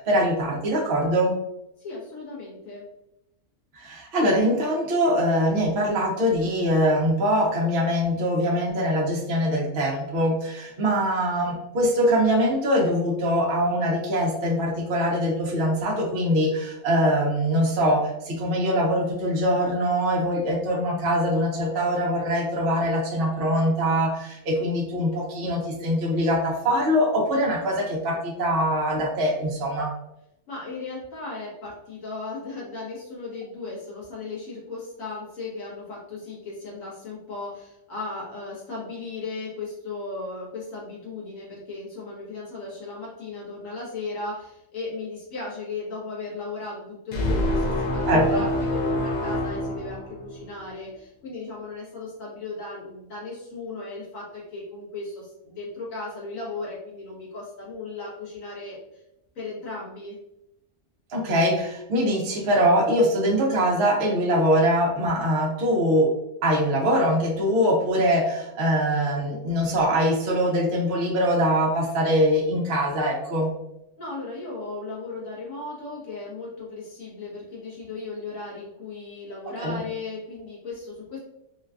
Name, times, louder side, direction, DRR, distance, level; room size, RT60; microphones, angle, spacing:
voice 1, 0.1-1.3 3.7-29.9 48.1-48.4 61.1-66.1 66.4-73.5 79.6-79.8, equal, 55° right, -2 dB, 0.8 m, -23 dB
voice 2, 1.8-2.9 30.5-59.0 59.3-60.2 74.0-81.2, left 3 dB, 85° left, -6 dB, 1.6 m, -36 dB
sound 1, 47.1-50.6, left 1 dB, 50° left, 0.5 m, -26 dB
3.8 x 2.2 x 2.4 m, 0.84 s
omnidirectional pair, 1.4 m